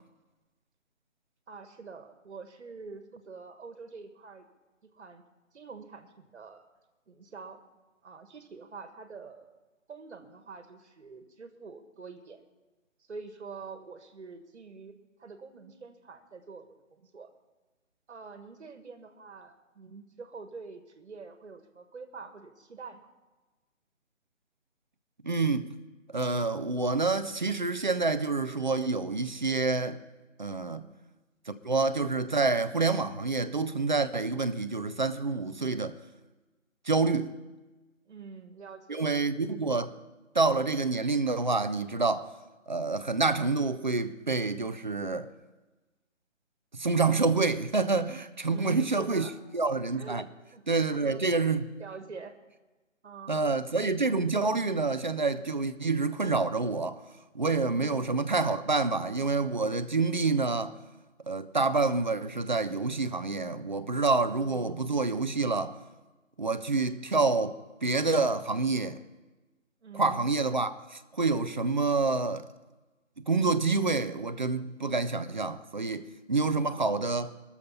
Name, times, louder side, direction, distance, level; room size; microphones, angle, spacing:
voice 1, 1.5-4.5 4.8-5.2 5.5-6.6 7.1-7.6 8.0-9.6 9.9-12.4 13.0-14.9 15.2-17.3 18.1-23.1 30.7-31.0 38.1-39.4 48.4-49.4 49.9-50.2 50.5-52.3 53.0-53.4 64.4-64.9 69.8-70.3 76.7-77.1, right 4 dB, 60° right, 1.6 m, -46 dB
voice 2, 25.2-25.7 26.1-30.0 30.4-30.9 31.5-36.0 36.9-37.3 38.9-39.9 40.3-42.3 42.7-45.3 46.7-49.3 49.5-50.2 50.7-51.7 53.3-57.0 57.3-60.8 61.3-65.8 66.4-69.0 70.0-72.5 73.2-77.3, right 3 dB, 40° right, 0.4 m, -27 dB
20.5 x 7.0 x 5.4 m
figure-of-eight pair, 160°, 39 cm